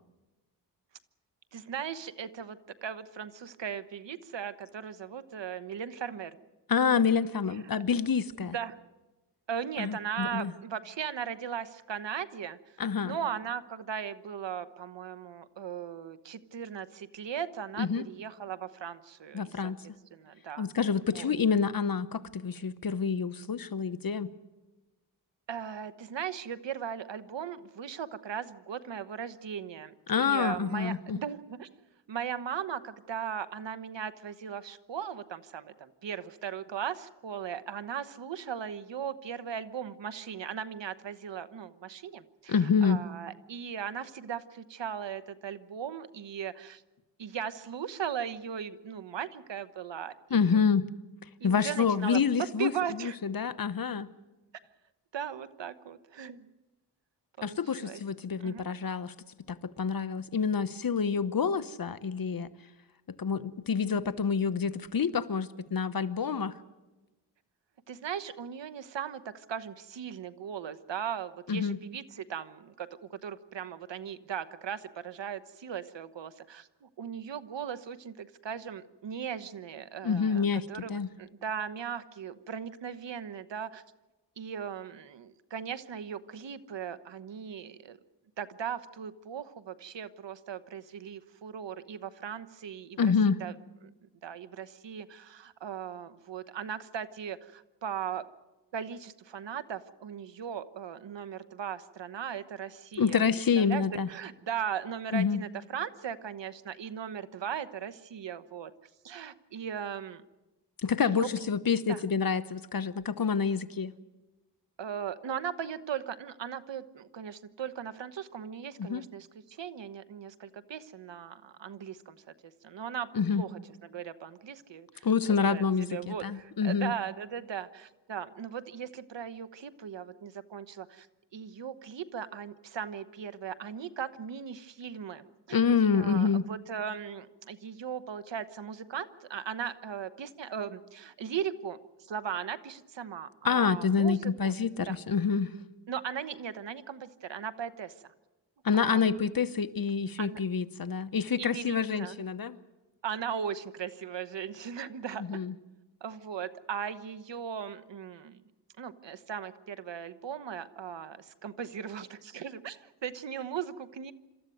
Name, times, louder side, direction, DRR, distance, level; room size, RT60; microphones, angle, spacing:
voice 1, 1.5-6.4 8.4-8.8 9.5-12.6 13.0-19.7 20.1-20.7 21.1-21.3 25.5-31.7 32.1-46.8 47.2-50.6 51.4-53.2 55.1-56.5 57.4-58.0 58.4-58.7 67.9-80.9 81.2-83.8 84.4-88.0 88.4-93.1 93.4-93.5 94.2-98.2 98.7-103.2 103.6-108.7 109.0-110.2 111.0-111.3 111.9-112.0 114.8-122.2 122.4-123.5 123.8-125.1 125.5-125.6 125.9-131.1 131.3-135.6 135.9-144.5 144.9-145.0 145.9-147.9 148.7-149.1 150.2-150.4 151.4-152.2 153.0-155.2 156.0-158.4 158.8-164.1, right 8 dB, 80° right, 12 dB, 1.2 m, -38 dB
voice 2, 6.7-8.5 9.8-10.5 12.8-13.2 17.8-18.0 19.3-19.8 20.6-24.3 30.1-31.2 42.5-43.0 50.3-50.9 51.4-54.1 57.4-59.1 59.5-62.5 63.2-66.6 71.5-71.8 80.0-81.1 93.0-93.4 103.0-104.1 105.1-105.4 110.8-113.9 118.8-119.0 123.1-123.4 125.0-126.9 135.5-136.5 143.4-145.6 148.6-152.6 155.2-155.5, left 6 dB, 55° left, 12 dB, 1.1 m, -28 dB
26.5 x 14.0 x 9.2 m, 1.1 s
cardioid pair, 65°, 43 cm